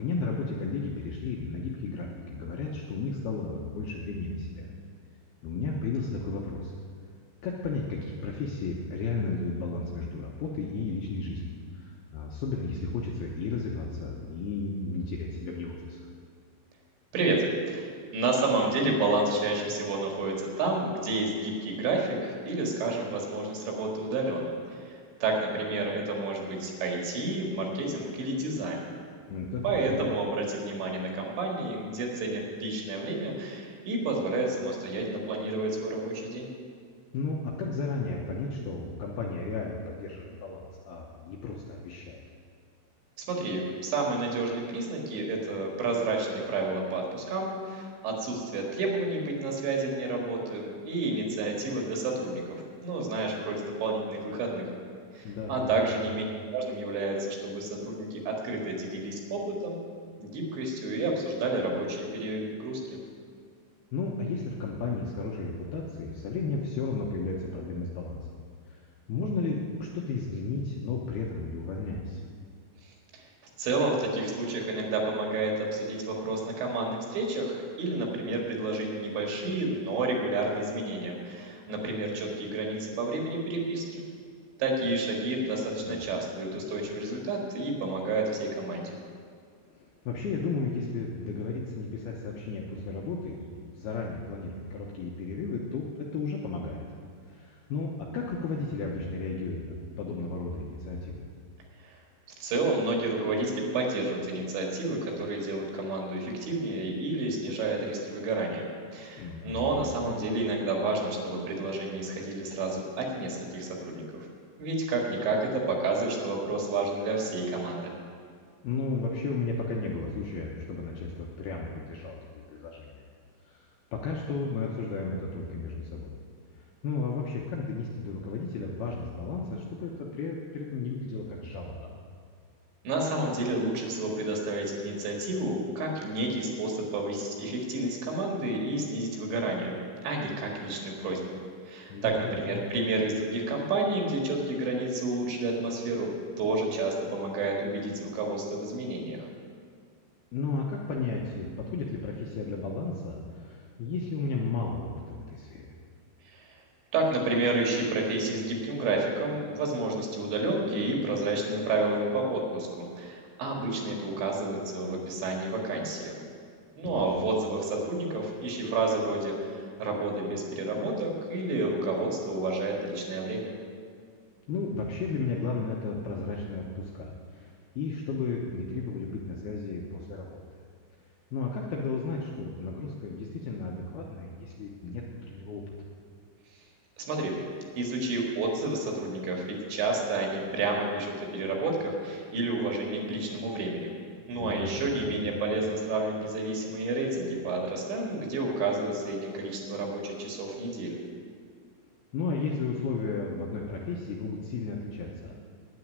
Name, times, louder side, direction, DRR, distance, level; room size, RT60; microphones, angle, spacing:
voice 1, 0.0-4.7 5.4-6.7 7.4-11.5 11.7-16.1 29.3-30.0 37.1-42.2 55.2-55.9 63.9-68.2 68.7-68.8 69.1-72.2 85.8-86.0 89.7-96.8 97.3-101.2 109.2-110.1 118.6-123.0 123.5-123.6 123.9-126.1 126.8-131.9 141.9-142.6 150.3-155.7 166.8-167.3 174.5-177.5 177.8-180.4 181.3-185.6 194.3-195.2 202.1-205.3, left 4 dB, 75° left, -2 dB, 2.4 m, -34 dB
voice 2, 17.1-28.9 29.6-36.5 43.2-54.7 55.1-56.2 56.5-59.8 60.2-63.0 73.1-73.2 73.6-84.0 84.6-89.0 101.8-102.0 102.4-108.7 108.9-114.1 114.6-117.9 132.9-139.8 140.0-141.4 141.6-146.1 146.4-149.3 156.3-156.6 156.9-166.2 166.8-173.5 187.0-187.4 187.8-193.9 194.3-201.0, right 2 dB, 70° right, 0 dB, 3.9 m, -30 dB
9.8 x 9.2 x 9.5 m, 2.1 s
omnidirectional pair, 5.6 m